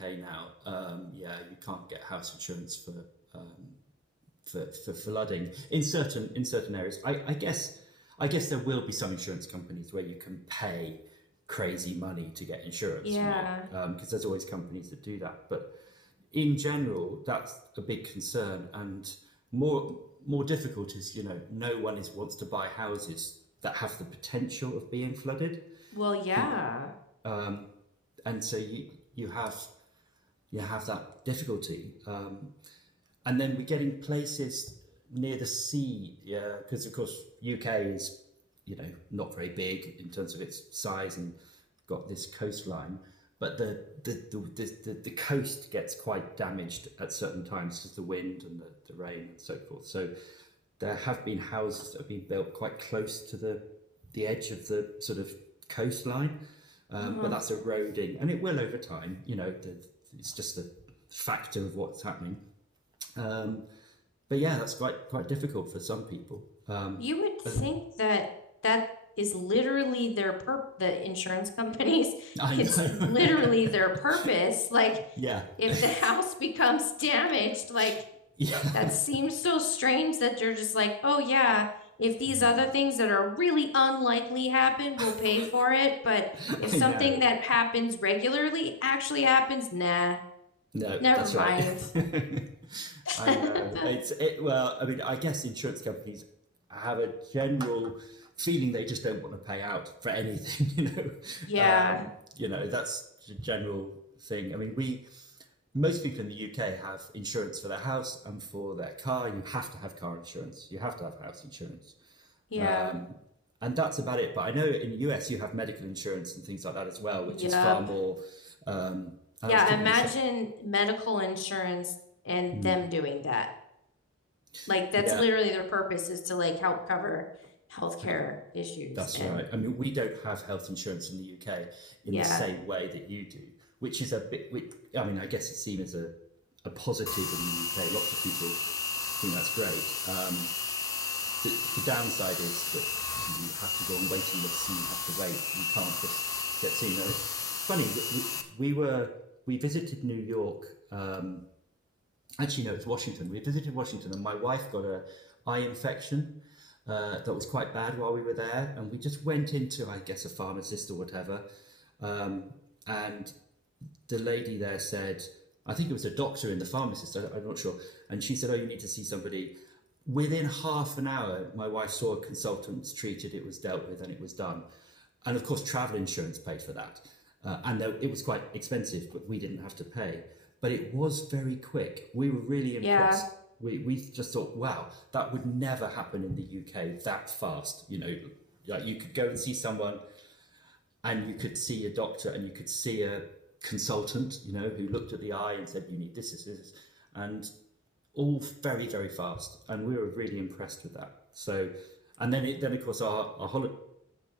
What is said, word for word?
pay now, um, yeah, you can't get house insurance for um, for, for flooding in certain in certain areas. I, I guess I guess there will be some insurance companies where you can pay crazy money to get insurance. Yeah, because um, there's always companies that do that. But in general, that's a big concern, and more more difficult is, you know, no one is wants to buy houses that have the potential of being flooded. Well, yeah. Um, and so you you have you have that difficulty, um, and then we're getting places near the sea, yeah, because of course U K is, you know, not very big in terms of its size and got this coastline, but the the the the, the coast gets quite damaged at certain times because the wind and the, the rain and so forth. So there have been houses that have been built quite close to the the edge of the sort of coastline, um, mm-hmm. but that's eroding, and it will over time. You know, the, it's just a factor of what's happening. Um, but yeah, that's quite quite difficult for some people. Um, you would but, think that that is literally their pur- the insurance companies. I it's know. literally their purpose. Like, yeah. if the house becomes damaged, like yeah. that seems so strange that they're just like, oh yeah, if these other things that are really unlikely happen, we'll pay for it. But if something that happens regularly actually happens, nah. No, never that's mind. Right. I know. It's it. Well, I mean, I guess insurance companies have a general feeling they just don't want to pay out for anything. You know. Yeah. Um, you know, that's the general thing. I mean, we most people in the U K have insurance for their house and for their car. You have to have car insurance. You have to have house insurance. Yeah. Um, and that's about it. But I know in the U S you have medical insurance and things like that as well, which yep. is far more. Um, yeah, imagine medical insurance and mm. them doing that. Like that's yeah. literally their purpose, is to like help cover healthcare issues. That's and, right. I mean, we don't have health insurance in the U K in yeah. the same way that you do, which is a bit. Which, I mean, I guess it's seen as a, a positive in the U K. Lots of people think that's great. Um, the, the downside is that you have to go on waiting lists and you have to wait. You can't just get seen. It's funny. We, we were. We visited New York, um, actually no, it was Washington. We visited Washington and my wife got a eye infection uh, that was quite bad while we were there. And we just went into, I guess, a pharmacist or whatever. Um, and the lady there said, I think it was a doctor and the pharmacist, I, I'm not sure. And she said, oh, you need to see somebody. Within half an hour, my wife saw a consultant, treated, it was dealt with and it was done. And of course, travel insurance paid for that. Uh, and it was quite expensive, but we didn't have to pay. But it was very quick. We were really impressed. Yeah. We we just thought, wow, that would never happen in the U K that fast. You know, like you could go and see someone, and you could see a doctor, and you could see a consultant, you know, who looked at the eye and said, you need this, this, this, and all very, very fast. And we were really impressed with that. So, and then it, then of course our our holiday.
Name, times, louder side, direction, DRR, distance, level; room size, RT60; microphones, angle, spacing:
voice 1, 0.0-3.0 3.3-3.7 4.5-7.7 8.2-11.0 11.5-15.6 16.3-19.2 19.5-23.3 23.6-24.0 24.2-25.5 25.8-25.9 26.4-26.6 27.2-27.7 28.2-28.9 29.1-29.7 30.5-32.8 33.2-34.7 35.1-38.1 38.7-41.3 41.9-43.0 43.4-43.8 44.0-50.5 50.8-53.6 54.1-55.3 55.7-59.8 60.1-60.6 61.1-62.4 63.1-63.9 64.3-66.4 66.7-67.0 67.4-67.6 72.4-73.7 74.1-74.3 75.2-76.1 77.8-78.0 78.4-78.9 82.4-82.6 85.0-85.6 86.3-87.2 90.7-92.4 92.7-96.2 96.7-102.1 102.4-103.9 104.2-105.3 105.7-111.8 112.6-113.1 113.6-119.1 119.4-120.1 122.5-122.8 124.5-124.7 125.0-125.2 128.0-128.2 128.9-133.5 133.8-134.6 134.9-136.1 136.6-138.6 139.2-140.5 140.9-141.0 141.4-142.8 143.1-146.2 146.6-149.1 149.5-151.4 152.3-156.3 156.5-162.4 162.9-163.3 164.1-165.3 165.7-169.5 170.1-177.1 177.4-180.2 180.6-183.2 183.6-188.3 188.6-190.4 190.6-190.7 191.0-193.2 193.6-196.9 197.1-197.5 198.1-201.1 201.4-201.9 202.2-203.7, right 1 dB, 20° right, 7 dB, 1.0 m, -34 dB
voice 2, 13.0-13.7 25.9-26.9 57.0-57.3 67.0-68.2 68.6-68.8 69.2-74.9 75.6-77.9 78.7-81.7 82.0-86.2 86.6-90.2 91.0-91.7 93.1-93.9 101.5-102.1 112.5-113.0 117.2-117.8 119.5-121.9 122.2-123.5 124.7-127.2 127.7-129.4 132.0-132.5 182.8-183.2, left 4 dB, 65° left, 8 dB, 1.2 m, -27 dB
sound 1, 137.1-148.4, left 5 dB, 15° left, 0.8 m, -33 dB
12.5 x 7.5 x 4.8 m, 0.77 s
head